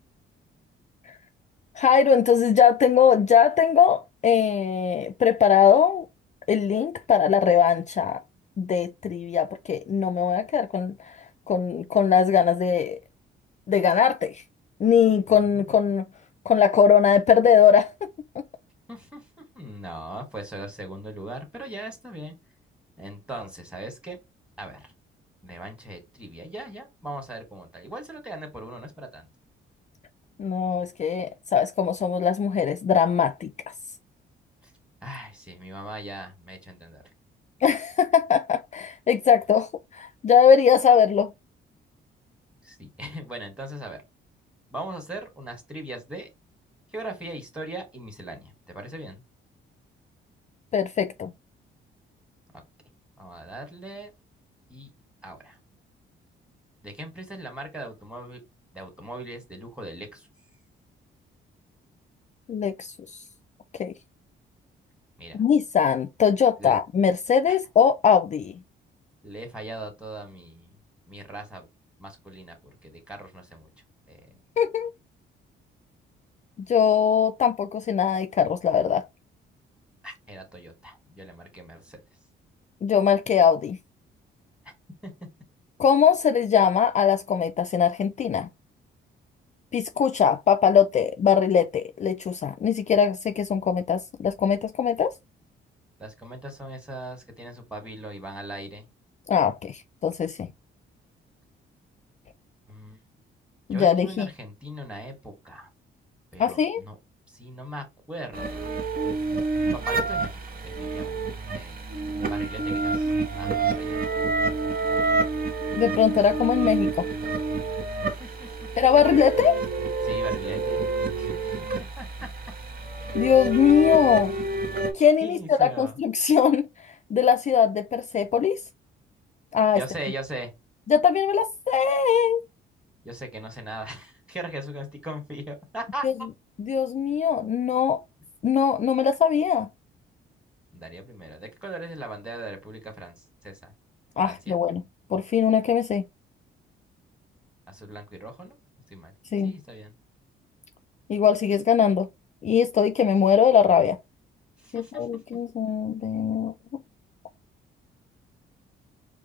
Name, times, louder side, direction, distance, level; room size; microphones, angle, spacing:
voice 1, 1.8-6.1 6.5-8.2 8.6-13.0 13.7-14.4 14.8-16.0 16.5-18.1 30.4-33.5 37.6-41.3 50.7-51.3 62.5-63.2 63.8-63.9 65.3-68.6 74.6-74.9 76.7-79.1 82.8-83.8 85.8-88.5 89.7-95.1 99.3-100.5 103.7-104.3 106.4-106.8 115.8-117.1 118.8-119.6 123.1-124.4 124.9-128.6 129.5-129.8 130.9-132.4 136.0-136.1 136.6-138.0 138.4-139.7 144.2-144.8 145.1-146.0 149.3-149.5 151.1-152.1 152.4-154.0 154.7-156.5, left 8 dB, 35° left, 0.4 m, -21 dB
voice 2, 18.9-22.3 23.0-24.2 24.6-24.9 25.4-29.3 34.6-34.7 35.0-37.0 42.6-44.0 44.7-46.3 46.9-49.2 53.2-54.1 54.7-54.9 55.2-55.6 56.8-58.4 58.7-60.3 65.2-65.4 66.6-66.8 67.5-67.6 69.2-70.8 71.1-71.7 72.0-72.6 72.8-73.7 74.1-74.2 80.0-82.0 85.0-85.1 96.0-98.9 102.7-103.0 103.7-105.7 106.3-107.0 107.3-108.7 109.7-111.2 111.5-111.8 112.2-114.1 117.9-118.5 120.0-120.8 121.2-122.1 125.2-126.0 129.7-130.5 133.0-136.1 140.7-143.7 144.2-144.6 147.7-148.5 148.9-149.1 149.4-149.9 154.6-155.1, right 1 dB, 5° right, 1.9 m, -39 dB
sound 1, 108.3-124.9, right 3 dB, 45° right, 1.2 m, -28 dB
4.5 x 2.7 x 3.0 m
cardioid pair, 90°, 20 cm